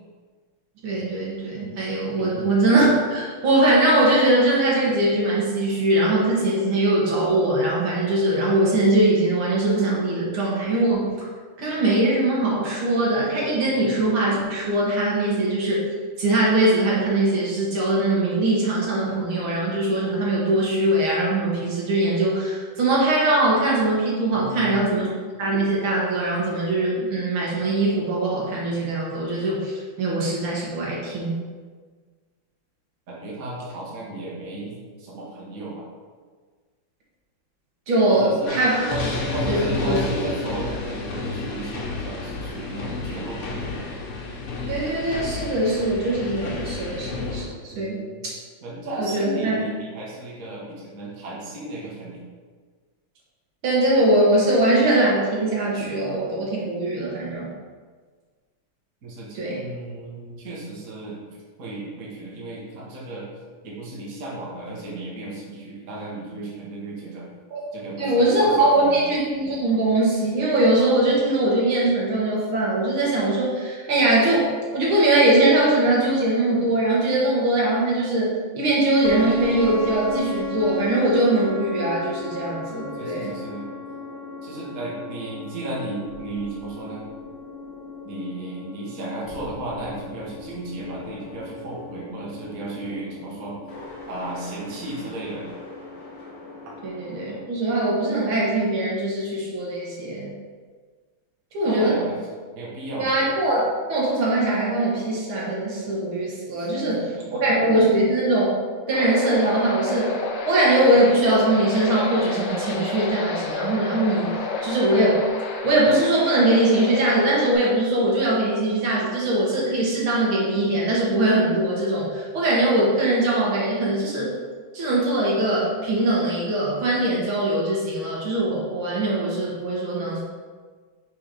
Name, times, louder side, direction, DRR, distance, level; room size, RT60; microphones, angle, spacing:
voice 1, 0.8-11.1 11.6-15.8 16.2-25.0 25.4-31.4 37.9-38.8 39.5-39.6 39.8-40.0 44.7-48.0 48.2-48.3 49.0-49.5 53.6-57.5 59.3-59.6 67.5-67.6 68.0-74.5 74.7-83.3 96.8-100.3 101.5-102.0 103.0-103.6 103.9-107.0 107.3-108.6 108.9-110.2 110.5-114.3 114.6-115.3 115.6-124.3 124.7-130.2, right 1 dB, 70° right, -4 dB, 2.1 m, -21 dB
voice 2, 24.3-25.0 33.1-35.8 38.1-38.6 38.9-43.8 47.6-48.3 48.6-52.2 59.0-61.2 61.6-63.3 63.6-67.3 67.7-69.0 82.9-83.7 84.4-87.0 88.0-93.6 94.1-95.5 96.6-96.7 101.6-102.2 102.5-103.1 106.6-107.4, right 2 dB, 45° right, -5 dB, 1.6 m, -34 dB
sound 1, 38.4-47.4, left 3 dB, 85° left, 1.9 m, -30 dB
sound 2, 79.0-97.4, left 2 dB, 45° left, 1.3 m, -36 dB
sound 3, 108.9-117.5, left 3 dB, 65° left, 1.2 m, -31 dB
5.1 x 4.4 x 5.1 m, 1.5 s
omnidirectional pair, 2.4 m